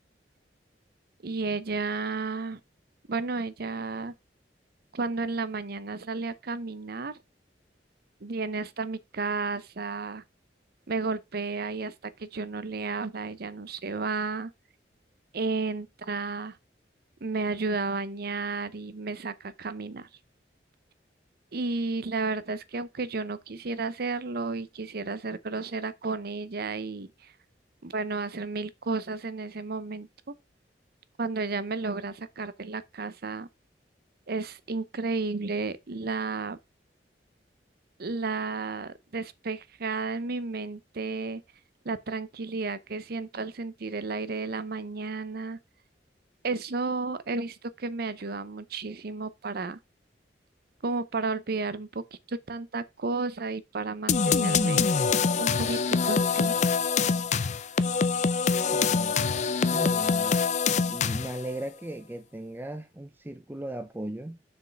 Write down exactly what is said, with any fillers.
Y ella, bueno, ella cuando en la mañana sale a caminar, viene hasta mi casa, me golpea y hasta que yo no le habla, ella no se va, entra, me ayuda a bañar y me saca a caminar. Y la verdad es que aunque yo no quisiera hacerlo y quisiera ser grosera con ella y bueno, hacer mil cosas en ese momento, cuando ella me logra sacar de la casa, es increíble la, la despejada en mi mente, la tranquilidad que siento al sentir el aire de la mañana. Eso he visto que me ayuda muchísimo para, como para olvidar un poquito tanta cosa y para mantenerme un poquito activa. Me alegra que, que tengas un círculo de apoyo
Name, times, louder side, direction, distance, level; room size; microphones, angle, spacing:
voice 1, 1.2-2.6 3.1-4.1 4.9-7.1 8.2-10.2 10.9-14.5 15.3-16.6 17.2-20.1 21.5-27.3 27.8-30.3 31.2-33.5 34.3-36.6 38.0-41.4 41.8-45.6 46.4-49.8 50.8-54.8 55.4-56.6, right 3 dB, 60° right, 0.7 m, -32 dB
sound 1, 54.1-61.5, left 5 dB, 40° left, 0.5 m, -25 dB
voice 2, 58.7-59.2 59.7-60.4 60.9-64.4, right 1 dB, 10° right, 0.5 m, -37 dB
6.5 x 4.7 x 5.2 m
head